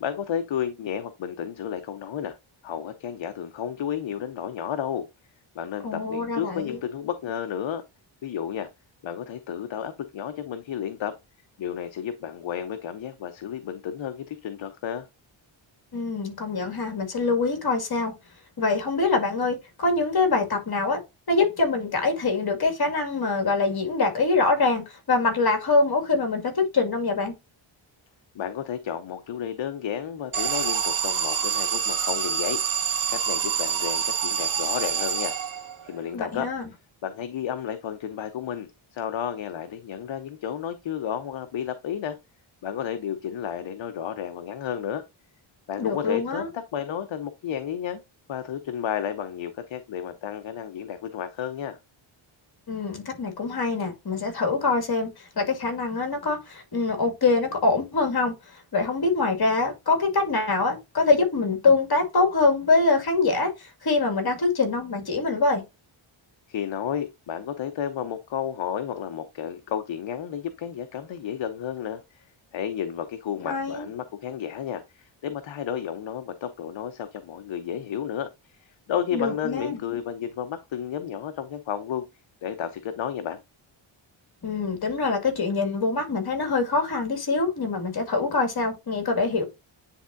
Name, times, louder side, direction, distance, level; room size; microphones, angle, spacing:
voice 1, 0.0-2.4 2.6-5.0 5.5-7.8 8.2-8.7 9.0-11.1 11.6-15.1 28.3-35.4 35.8-36.5 37.0-42.2 42.6-45.0 45.7-48.0 48.3-51.8 66.5-72.2 72.5-82.0 82.4-83.4, left 9 dB, 65° left, 0.8 m, -32 dB
voice 2, 5.8-6.8 15.9-18.1 18.6-21.0 21.3-27.3 36.1-36.7 45.8-46.5 52.7-58.3 58.7-65.6 73.4-73.9 79.1-79.8 84.4-89.4, left 3 dB, 50° left, 2.2 m, -24 dB
Alarm, 30.3-35.9, right 7 dB, 80° right, 1.8 m, -26 dB
10.0 x 3.6 x 2.6 m
wide cardioid pair, 120°, 49 cm